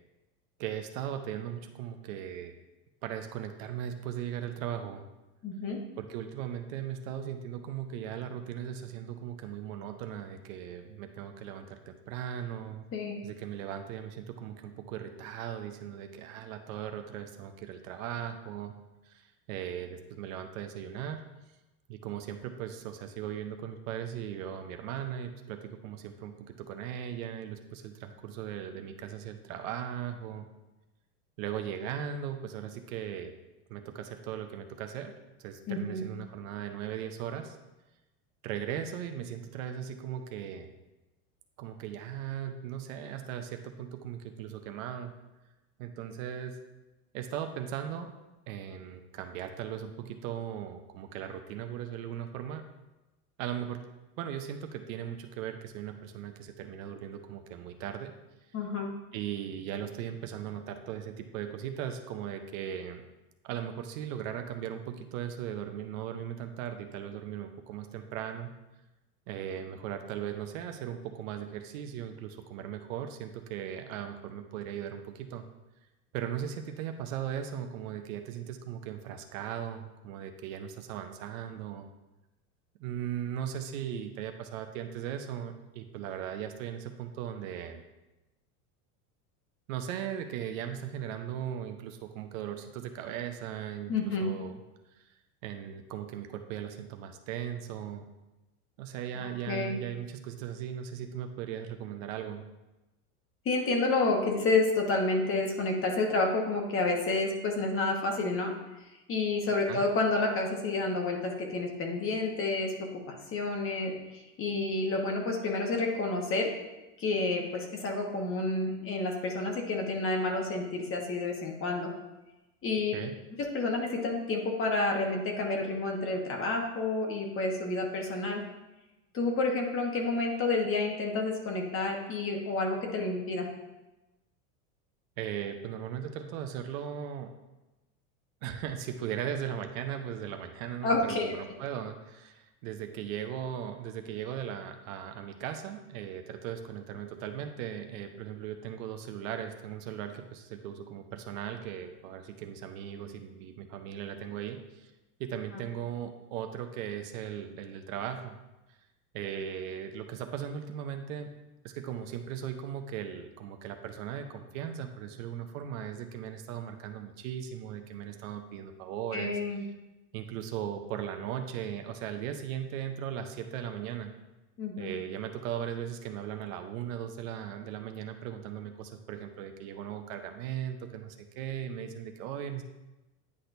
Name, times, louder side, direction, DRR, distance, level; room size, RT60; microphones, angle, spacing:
voice 1, 0.6-2.5 3.0-5.1 6.0-12.9 13.2-18.7 19.1-21.2 21.9-30.5 31.4-33.3 33.7-35.1 35.4-37.6 38.4-40.7 41.6-45.1 45.8-46.6 47.1-48.1 48.5-52.6 53.4-53.8 54.2-58.1 59.1-63.0 63.4-68.5 69.3-75.4 76.1-81.9 82.8-87.8 89.7-94.6 95.4-98.1 98.8-102.4 109.7-109.8 122.9-123.1 135.2-137.3 138.4-154.9 155.2-158.4 159.1-161.3 161.6-169.4 170.1-174.1 174.8-182.6, right 9 dB, 65° right, 6 dB, 0.8 m, -38 dB
voice 2, 5.4-5.8 12.9-13.2 35.7-36.0 58.5-58.9 93.9-94.3 99.5-99.8 103.4-108.5 109.1-116.5 117.0-121.9 122.6-123.0 123.4-128.4 129.1-133.5 140.8-141.3 169.1-169.6 174.6-174.9, left 3 dB, 30° left, 2 dB, 1.2 m, -30 dB
9.7 x 4.2 x 2.6 m, 1.0 s
supercardioid pair, 115°, 44 cm